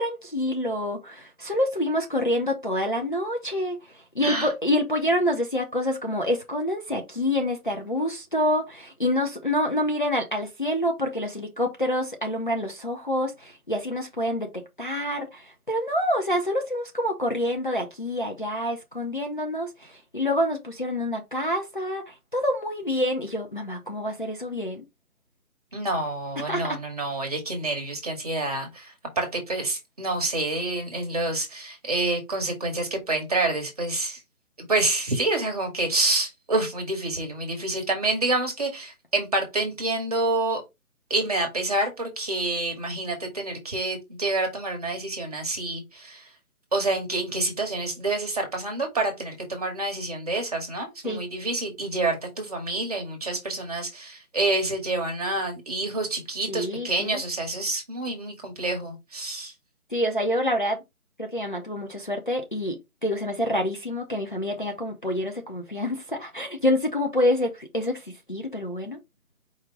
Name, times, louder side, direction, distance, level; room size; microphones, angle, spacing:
voice 1, 0.0-24.8 26.4-26.8 51.0-51.2 56.5-57.2 59.9-60.8 61.2-69.0, left 1 dB, 35° left, 0.6 m, -27 dB
voice 2, 25.7-34.2 34.7-40.6 41.1-46.2 46.7-59.5, right 2 dB, 25° right, 1.1 m, -28 dB
4.7 x 2.8 x 3.5 m
figure-of-eight pair, 165°, 44 cm